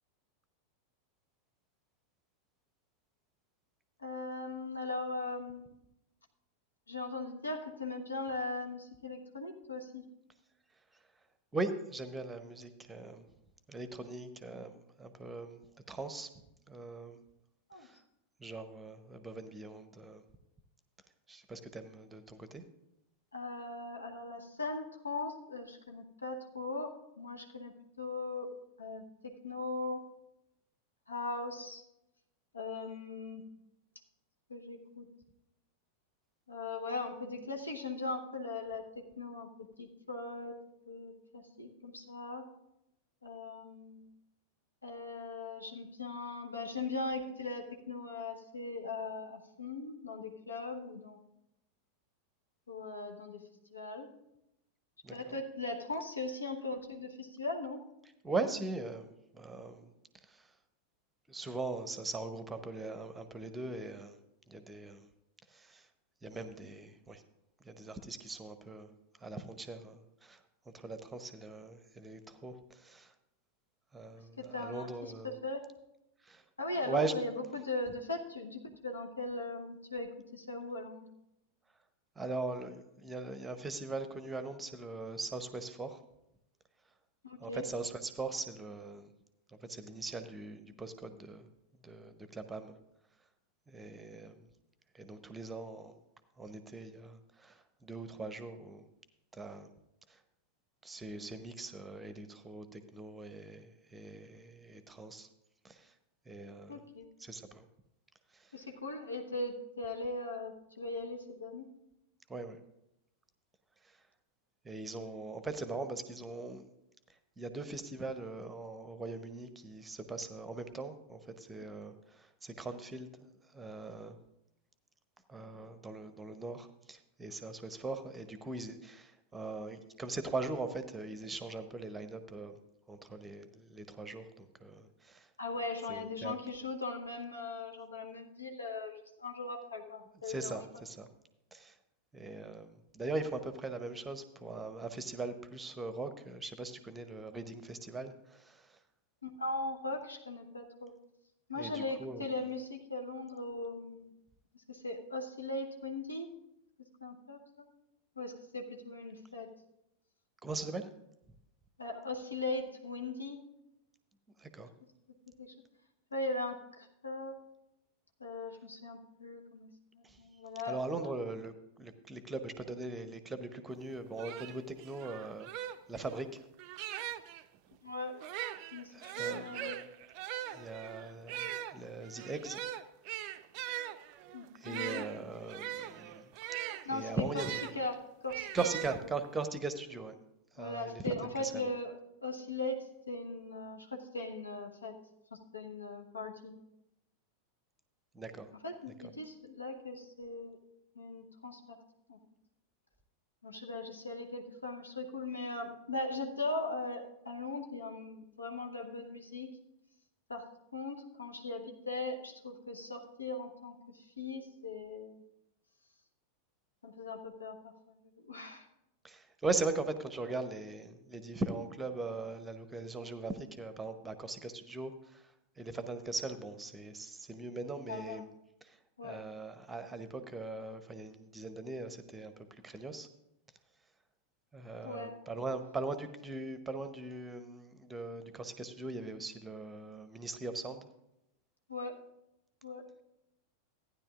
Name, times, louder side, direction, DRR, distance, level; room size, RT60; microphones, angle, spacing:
voice 1, 4.0-5.7 6.9-10.0 17.7-17.9 23.3-27.7 28.0-28.5 28.8-29.0 29.4-30.1 31.1-31.8 32.5-33.4 34.5-35.1 36.5-38.8 39.2-39.5 39.8-40.6 40.9-42.5 43.2-44.1 44.8-51.3 52.7-53.4 53.7-54.1 55.1-57.8 74.4-75.6 76.6-81.1 87.2-87.7 106.7-107.1 108.5-111.7 114.9-115.1 135.4-140.6 149.2-150.9 151.5-154.1 154.5-156.3 157.0-157.7 158.2-159.5 161.8-163.4 165.4-165.5 166.1-167.4 168.2-171.1 177.8-178.2 178.7-179.8 184.3-185.1 186.8-187.4 187.7-188.0 188.2-188.7 190.6-191.9 192.2-194.9 195.3-196.6 198.6-200.6 200.9-201.8 202.1-202.2 203.4-209.5 210.3-215.2 216.8-218.0 218.3-218.7 227.9-228.2 229.0-229.2 234.8-235.2 241.7-242.0 242.6-242.9, left 2 dB, 75° left, 3 dB, 1.1 m, -39 dB
voice 2, 11.5-13.2 13.7-15.6 15.9-16.3 16.7-17.2 17.8-18.0 18.4-20.2 21.3-22.6 55.0-55.3 58.2-59.9 60.3-60.5 61.3-64.2 64.5-65.1 65.5-65.9 66.2-67.2 67.6-68.9 69.2-70.4 70.7-73.1 73.9-75.4 76.2-76.4 76.8-77.1 82.2-86.0 87.4-89.1 89.5-91.5 91.8-92.7 93.7-94.5 94.9-95.9 96.4-98.9 99.3-99.7 100.1-100.2 100.8-105.3 105.6-105.9 106.3-106.8 107.2-107.7 108.3-108.5 112.3-112.6 114.6-116.6 117.4-124.2 125.3-132.6 132.9-135.3 135.9-136.4 140.1-141.1 141.5-141.7 142.1-148.8 151.6-152.3 160.4-160.9 164.4-164.7 170.0-170.2 170.7-176.4 178.9-179.7 180.5-182.6 184.6-186.3 186.9-187.7 188.5-190.1 190.5-191.7 198.1-198.5 219.0-225.3 225.6-228.2 228.6-228.8 229.0-233.1 234.5-240.9, right 3 dB, 10° right, 10 dB, 0.8 m, -40 dB
sound 1, 173.8-173.9 174.2-177.4 178.1-187.7 188.3-189.4, right 12 dB, 45° right, 0.4 m, -41 dB
15.0 x 10.0 x 2.4 m, 0.85 s
figure-of-eight pair, 90°, 0 cm